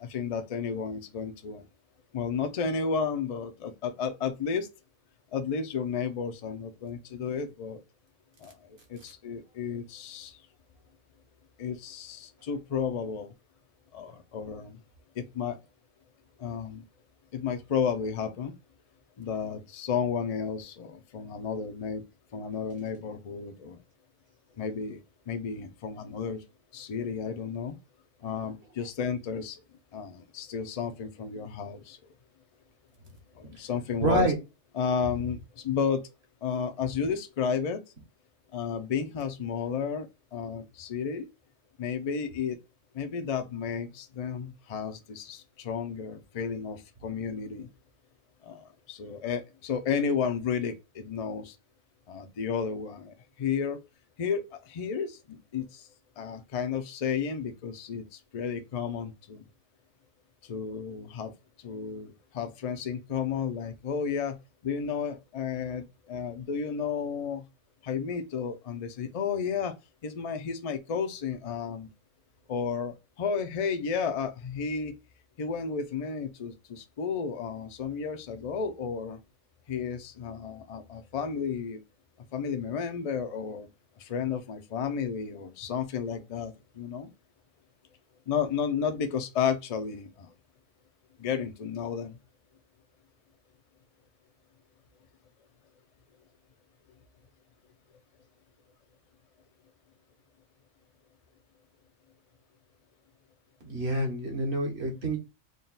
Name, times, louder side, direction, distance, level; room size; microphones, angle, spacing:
voice 1, 0.0-1.6 2.1-4.7 5.3-7.8 8.4-8.5 8.9-10.3 11.6-13.3 13.9-14.8 15.2-15.6 16.4-16.8 17.3-18.5 19.2-22.0 22.3-23.8 24.6-25.0 25.3-26.4 26.7-27.7 28.2-29.6 29.9-32.0 33.4-34.3 34.7-36.0 36.4-37.8 38.5-41.3 41.8-42.6 42.9-47.7 48.4-48.6 48.9-51.5 52.1-53.8 54.2-55.8 56.2-58.0 58.3-59.4 60.5-61.3 61.6-64.4 64.6-67.4 67.8-69.7 70.0-71.9 72.5-74.9 75.4-79.2 79.7-81.8 82.3-83.7 84.0-87.1 88.3-90.3 91.2-92.2, left 6 dB, 50° left, 0.4 m, -32 dB
voice 2, 34.0-34.3 103.6-105.2, right 2 dB, 60° right, 1.5 m, -27 dB
3.7 x 2.3 x 3.9 m
omnidirectional pair, 1.3 m